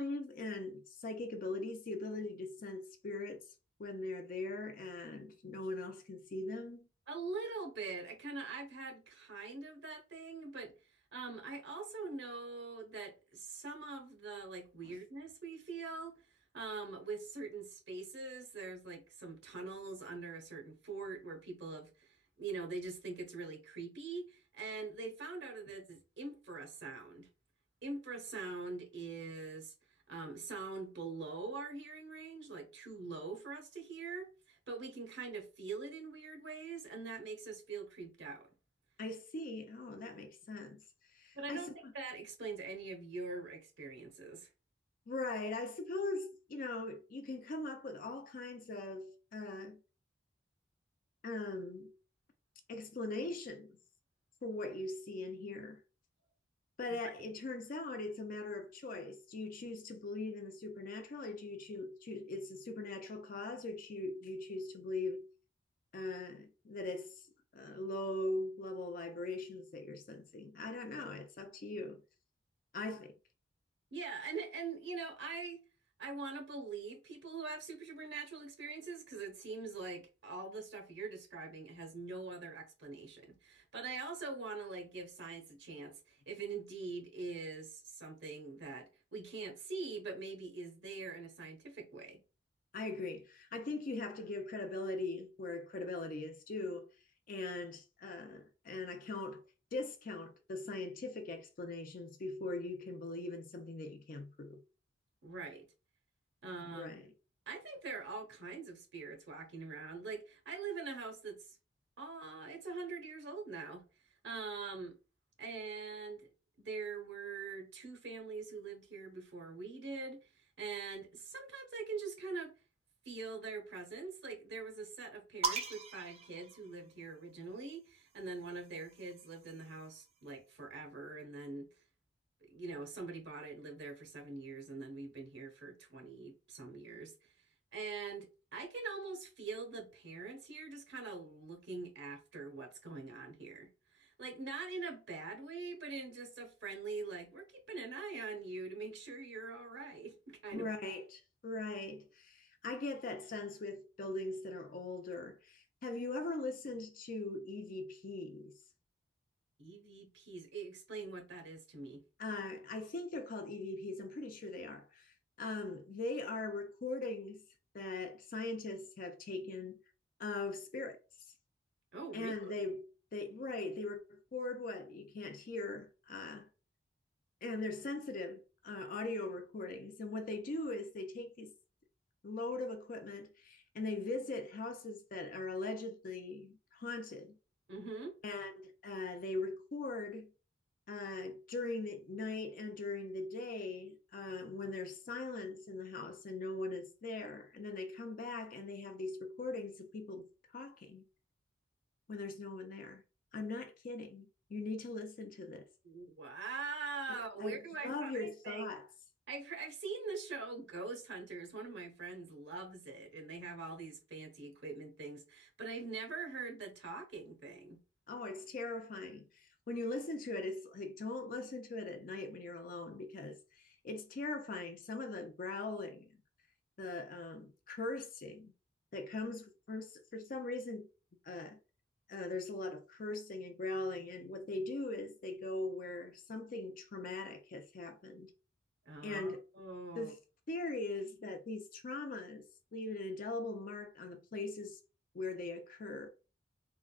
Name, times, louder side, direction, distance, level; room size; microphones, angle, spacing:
voice 1, 0.0-3.4 3.8-6.9 14.8-15.0 39.0-40.8 41.1-41.9 45.1-49.8 51.2-51.9 52.7-53.8 54.4-55.8 56.8-65.3 65.9-67.1 67.5-72.0 72.7-73.1 92.7-96.9 97.3-99.4 99.7-104.6 106.7-107.0 150.5-158.5 162.2-167.4 167.7-169.8 170.2-171.0 172.1-172.8 173.1-176.5 177.4-181.5 182.2-187.4 188.2-190.3 190.9-200.3 200.5-201.0 202.1-203.0 203.3-205.6 207.4-208.9 218.1-226.1 226.8-228.5 228.9-230.9 231.2-231.6 232.1-238.3 239.0-239.4 240.0-240.2 240.5-242.4 242.7-244.8 245.1-246.1, left 2 dB, 50° left, 0.5 m, -41 dB
voice 2, 7.1-10.7 11.1-16.2 16.5-27.3 27.8-29.7 30.1-38.5 41.3-44.5 57.2-57.3 73.9-75.6 76.0-92.2 105.2-105.7 106.4-106.9 107.5-111.6 112.0-113.8 114.2-115.0 115.4-116.3 116.6-120.2 120.6-122.5 123.0-131.7 132.5-137.1 137.7-150.7 159.6-162.0 171.9-172.6 187.7-188.2 205.8-208.6 209.3-217.8 238.9-240.1, right 4 dB, 75° right, 1.0 m, -44 dB
sound 1, 125.4-127.2 128.3-130.0, right 4 dB, 35° right, 0.4 m, -41 dB
3.6 x 2.2 x 2.3 m
head